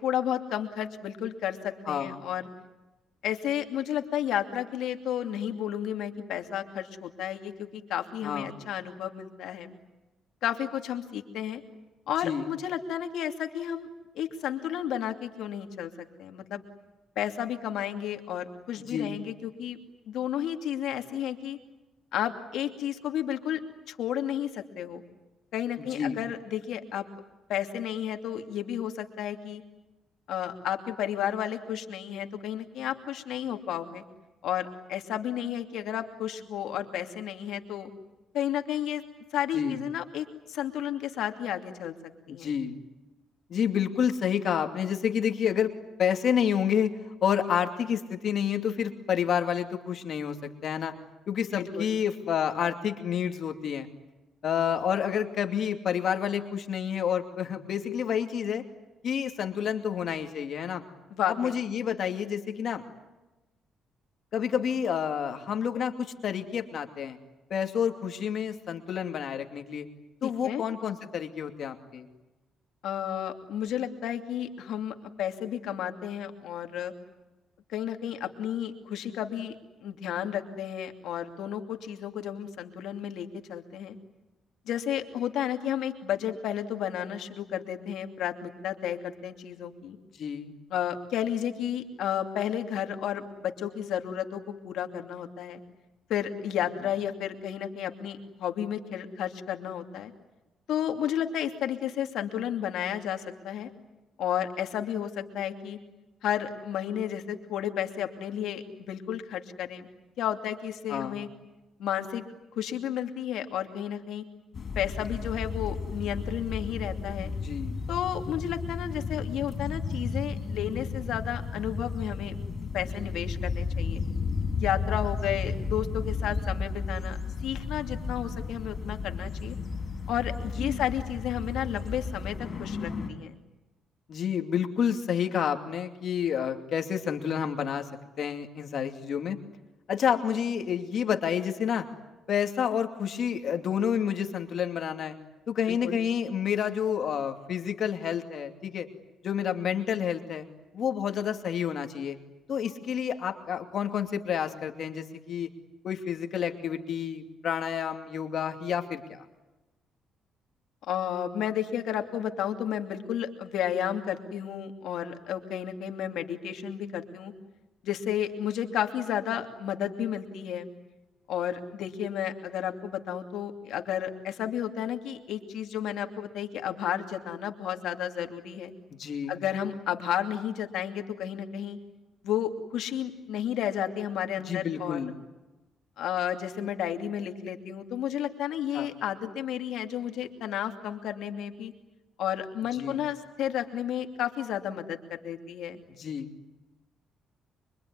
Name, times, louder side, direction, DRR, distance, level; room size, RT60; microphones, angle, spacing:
voice 1, 0.0-2.5 3.2-9.7 10.4-11.6 12.1-13.9 14.1-16.6 17.2-19.8 20.1-21.6 22.1-23.6 23.9-25.0 25.5-27.1 27.5-29.6 30.3-34.0 34.4-37.9 38.3-39.0 39.3-42.5 51.5-51.9 61.1-61.5 70.2-70.6 72.8-76.9 77.7-79.6 79.8-83.9 84.7-90.0 90.7-95.6 96.1-100.1 100.7-103.7 104.2-105.8 106.2-109.9 110.2-111.3 111.8-112.2 112.6-114.2 114.8-117.3 117.9-122.3 122.6-124.0 124.6-127.2 127.4-129.6 130.1-133.4 145.7-146.0 160.9-167.3 167.8-170.7 171.3-178.7 179.3-181.8 182.2-185.0 186.0-191.7 192.2-195.8, left 10 dB, 80° left, 5 dB, 2.8 m, -32 dB
voice 2, 1.9-2.2 8.2-8.6 12.2-12.5 18.9-19.2 25.8-26.2 39.5-39.8 42.3-42.8 43.5-45.7 46.0-47.0 47.2-50.9 51.3-53.9 54.4-58.6 59.0-60.8 61.4-62.8 64.3-67.2 67.5-69.9 70.2-72.1 90.2-90.5 110.9-111.2 117.2-117.8 130.6-130.8 134.1-137.9 138.2-139.4 139.9-141.9 142.3-145.2 145.5-148.9 149.2-150.5 150.7-152.2 152.5-155.5 155.8-159.2 178.9-179.3 184.5-185.1 188.7-188.9 192.8-193.0 195.9-196.3, left 8 dB, 65° left, 5 dB, 2.6 m, -29 dB
sound 1, 114.5-133.1, left 5 dB, 45° left, 4.7 m, -33 dB
25.0 x 24.5 x 9.8 m, 1.0 s
cardioid pair, 90°, 0 cm